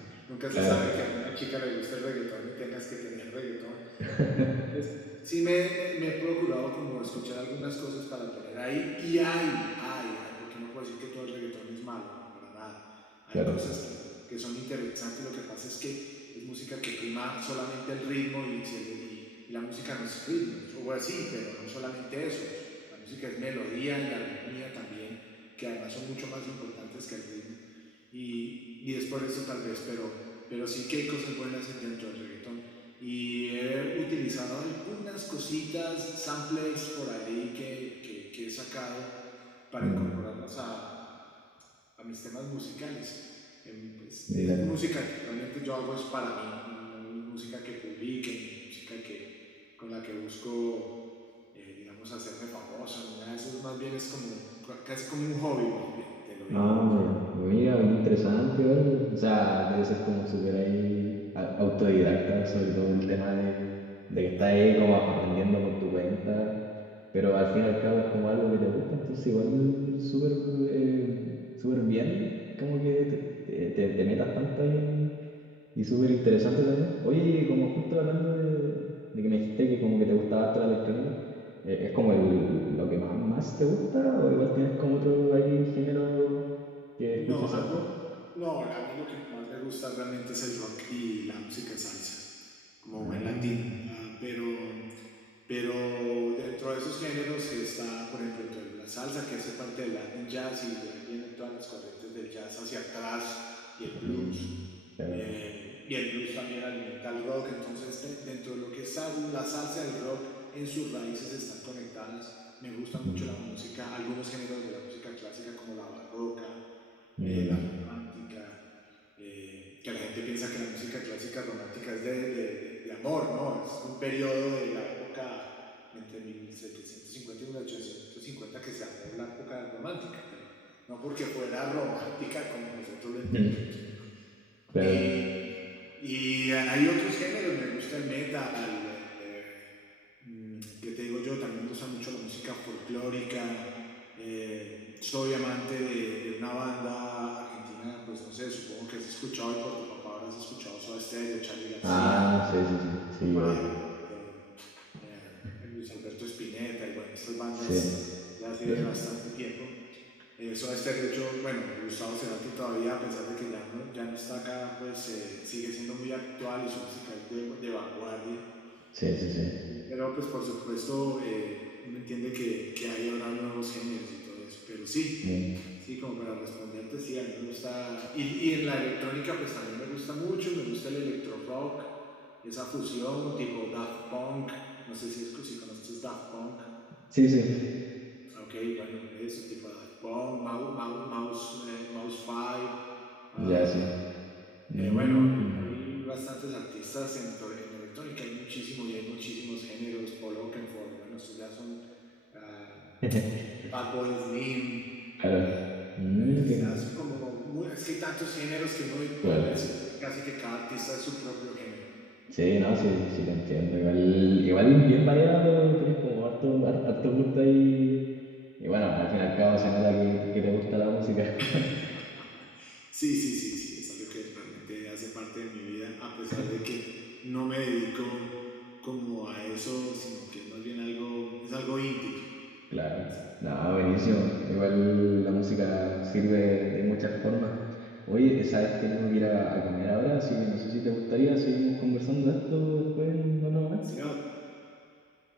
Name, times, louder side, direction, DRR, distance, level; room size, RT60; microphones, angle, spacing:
voice 1, 0.0-4.9 5.2-12.8 13.3-14.0 14.3-16.0 16.3-19.2 19.5-22.6 22.9-25.1 25.6-27.6 28.1-30.2 30.5-39.1 39.7-41.2 42.0-43.2 43.6-49.2 49.8-50.9 51.5-56.8 64.4-64.5 87.1-87.9 88.3-92.2 92.8-94.8 95.5-103.4 103.8-104.5 105.1-112.3 112.6-116.6 117.2-118.6 119.2-125.5 125.9-130.5 130.9-133.6 134.1-134.3 134.7-135.5 136.0-139.7 140.2-143.7 144.2-152.3 153.3-153.7 154.1-157.9 158.4-159.7 160.4-168.4 169.7-175.2 175.5-181.9 182.4-186.7 187.4-187.7 188.3-192.7 193.3-193.9 194.7-201.8 202.3-203.2 203.7-204.9 205.3-205.6 206.2-211.8 221.4-226.8 227.2-228.3 228.8-232.2 233.1-233.2 243.8-244.1, equal, 10° left, -6 dB, 3.3 m, -36 dB
voice 2, 4.0-4.6 13.3-13.6 39.8-40.1 44.3-44.6 56.5-63.7 64.1-66.5 67.1-71.3 71.6-72.3 72.6-73.2 73.5-75.1 75.7-78.9 79.1-81.2 81.6-86.4 87.0-87.6 93.0-93.7 104.0-104.5 105.0-105.2 113.0-113.2 117.2-117.7 133.2-133.5 134.7-135.2 151.8-153.6 155.2-155.6 157.6-157.9 158.6-159.0 168.9-169.5 175.2-175.4 187.1-187.5 193.4-193.9 194.7-195.6 203.0-203.2 203.6-203.7 205.2-205.5 206.0-206.7 209.2-209.5 212.3-218.0 218.6-221.6 226.3-226.4 232.7-233.1 233.4-237.5 237.8-243.8, right 1 dB, 40° right, -3 dB, 1.5 m, -26 dB
24.0 x 14.0 x 3.9 m, 2.4 s
head